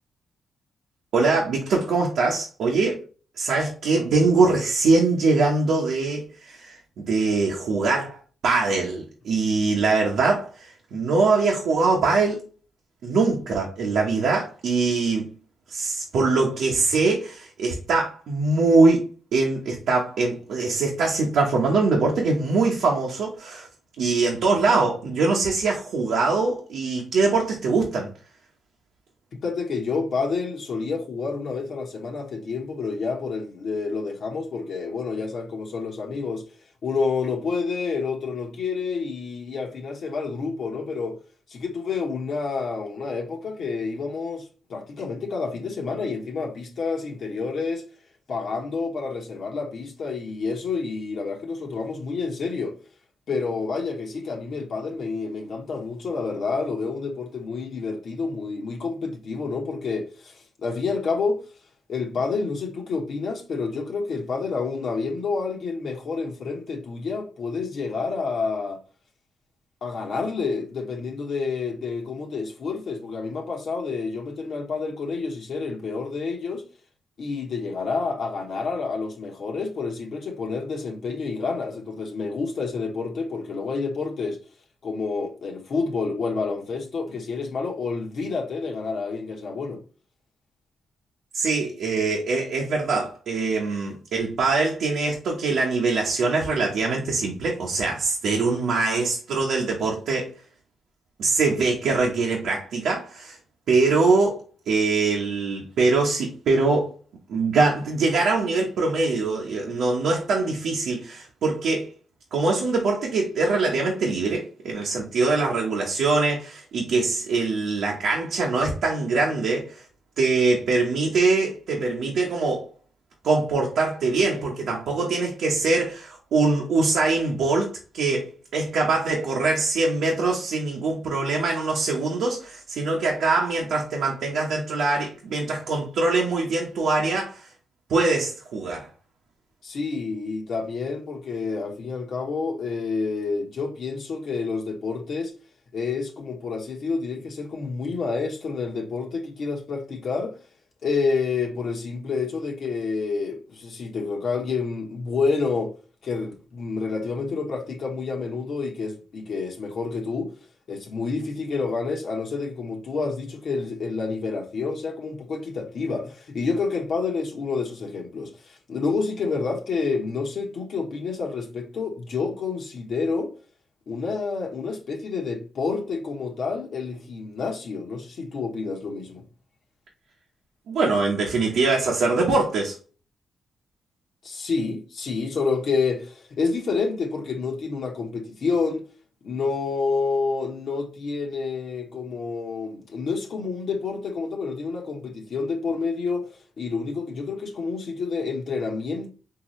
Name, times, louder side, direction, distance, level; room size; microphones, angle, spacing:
voice 1, 1.1-3.0 3.4-8.2 8.4-12.4 13.0-15.3 15.7-19.0 19.3-23.7 24.0-28.1 91.3-100.3 101.2-103.4 103.7-104.4 104.7-106.9 107.3-111.9 112.3-119.8 120.2-122.7 123.2-137.4 137.9-138.9 180.7-182.7, right 3 dB, 80° right, 1.1 m, -23 dB
voice 2, 29.3-36.4 36.8-41.2 41.5-47.8 48.3-52.7 53.3-61.4 61.9-68.8 69.8-76.6 77.2-84.4 84.8-89.8 139.6-145.3 145.7-150.3 150.8-155.7 156.0-160.3 160.7-173.3 173.9-179.2 184.2-188.8 189.2-196.3 196.6-199.1, left 4 dB, 65° left, 1.1 m, -29 dB
4.5 x 2.9 x 3.1 m
cardioid pair, 65°, 0 cm